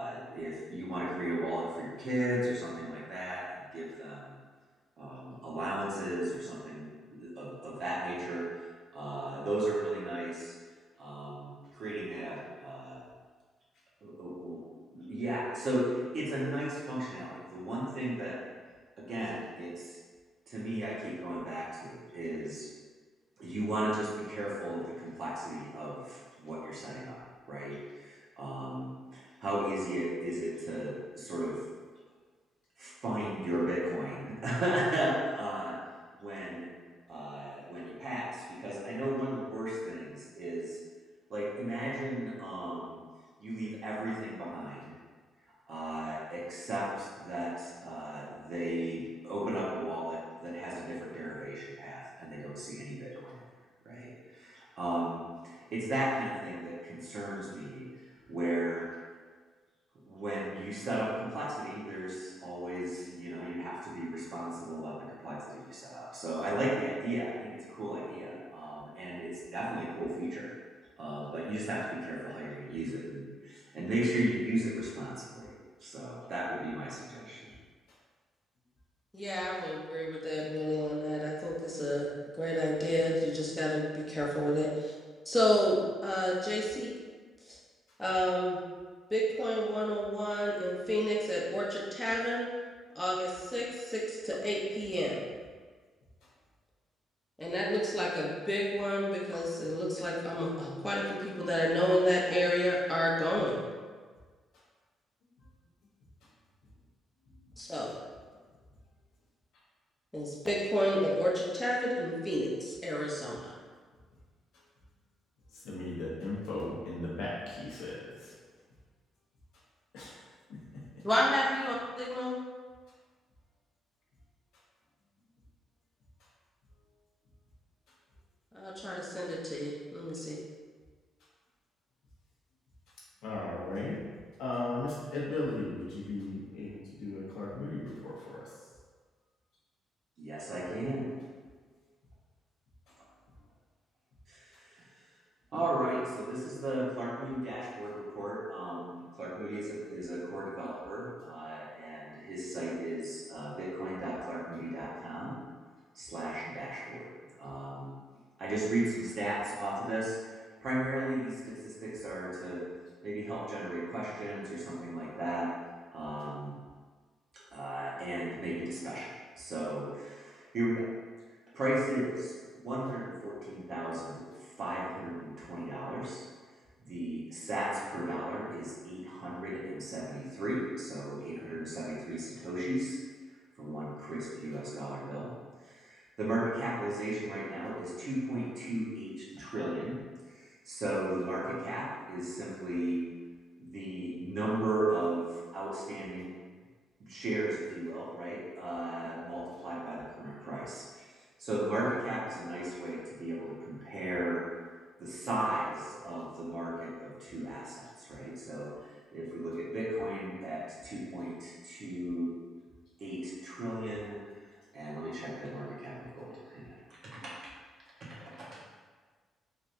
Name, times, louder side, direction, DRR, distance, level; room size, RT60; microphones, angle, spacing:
voice 1, 0.0-4.4 5.0-8.4 8.9-10.5 11.0-13.0 14.0-14.6 14.9-18.3 19.0-20.0 20.5-22.7 23.4-27.2 27.5-31.6 32.8-35.7 36.1-36.7 37.1-40.8 41.3-43.0 43.4-44.9 45.7-53.4 53.8-57.9 58.3-58.8 60.1-64.9 65.2-70.5 71.0-75.5 75.8-77.5 140.2-141.1 144.3-144.9 145.5-155.4 155.9-157.1 157.4-157.9 158.4-162.6 163.0-165.5 165.9-166.5 167.3-169.1 169.4-170.8 171.5-172.3 172.6-176.2 176.9-183.0 183.5-185.3 185.6-190.0 190.3-193.0 193.6-196.3 197.0-201.1 201.4-204.4 205.0-212.3 213.0-214.2 214.7-216.7 217.0-217.2 218.0-218.6, right 1 dB, 55° right, -6 dB, 1.4 m, -36 dB
voice 2, 79.1-82.1 82.3-84.9 85.2-86.9 87.5-87.6 88.0-88.6 89.1-92.5 92.9-95.2 97.4-103.6 107.6-107.9 110.1-113.4 121.0-122.4 128.5-130.4, equal, 5° left, -5 dB, 1.0 m, -31 dB
voice 3, 115.5-118.3 119.9-120.1 120.5-120.8 133.2-134.0 134.4-138.5, left 2 dB, 85° left, -6 dB, 1.1 m, -37 dB
4.0 x 3.2 x 2.7 m, 1.5 s
cardioid pair, 90°, 0 cm